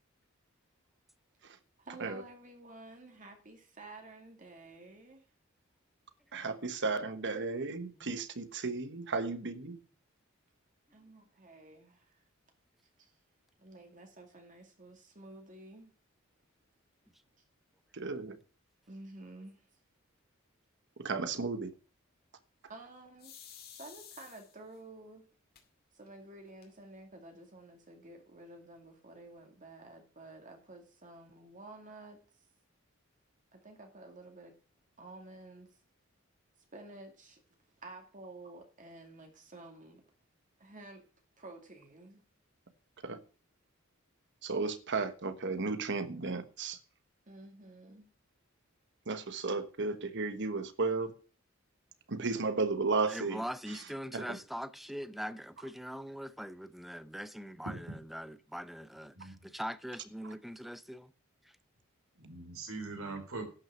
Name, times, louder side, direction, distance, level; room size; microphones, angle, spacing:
voice 1, 1.8-5.2 10.9-12.2 13.0-13.1 13.6-15.9 18.9-19.6 22.7-23.3 23.7-25.2 25.9-32.2 33.5-34.6 35.0-35.7 36.7-37.4 37.8-40.0 40.6-41.0 41.4-42.2 47.3-48.1, right 2 dB, 40° right, 2.4 m, -51 dB
voice 2, 6.3-9.8 17.9-18.4 21.0-21.7 43.0-43.2 44.4-46.8 49.1-51.1 52.1-53.4 54.1-54.4, right 4 dB, 60° right, 1.2 m, -34 dB
sound 1, 23.2-24.8 25.6-25.7 26.1-26.2 26.4-27.0, left 9 dB, 50° left, 2.3 m, -52 dB
voice 3, 53.1-57.8 58.1-61.1, equal, ahead, 0.6 m, -42 dB
voice 4, 59.1-59.5 62.2-63.5, right 3 dB, 85° right, 3.9 m, -41 dB
11.5 x 6.3 x 7.5 m
head